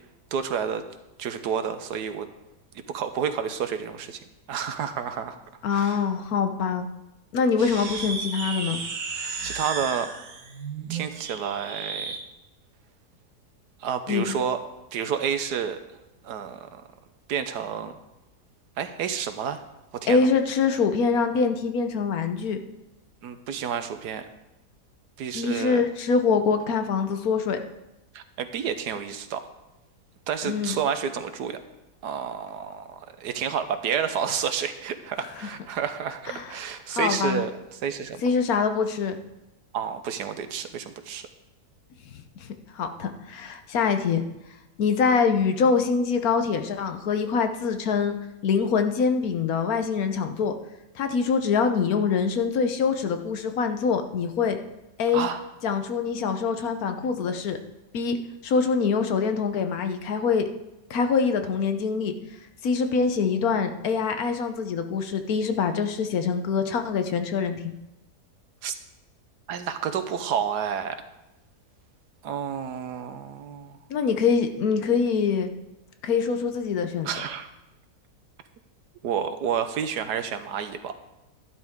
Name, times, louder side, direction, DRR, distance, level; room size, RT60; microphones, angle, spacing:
voice 1, 0.3-0.8 1.2-2.3 2.9-4.2 4.5-5.4 5.7-6.0 9.4-10.1 10.9-12.2 13.8-14.6 14.9-15.8 16.2-16.8 17.3-18.0 18.8-19.6 19.9-20.3 23.2-24.3 25.2-25.8 28.1-29.4 30.3-31.6 32.0-37.5 37.8-38.2 39.7-41.3 55.1-55.4 68.6-68.7 69.5-71.0 72.2-73.8 77.0-77.5 79.0-80.9, right 7 dB, 85° right, 9 dB, 1.4 m, -30 dB
voice 2, 5.6-6.9 7.3-8.8 14.1-14.3 20.1-22.6 25.3-27.6 30.4-30.8 36.3-36.5 36.9-37.4 38.2-39.2 42.1-44.2 44.8-48.1 48.4-50.5 50.9-54.6 55.0-55.3 55.6-57.6 57.9-58.2 58.4-60.5 60.9-62.1 62.6-67.7 73.9-75.5 76.0-77.1, left 5 dB, 70° left, 7 dB, 1.3 m, -24 dB
sound 1, 7.5-12.2, right 5 dB, 60° right, 1.5 m, -34 dB
12.0 x 11.5 x 3.6 m, 0.95 s
omnidirectional pair, 1.7 m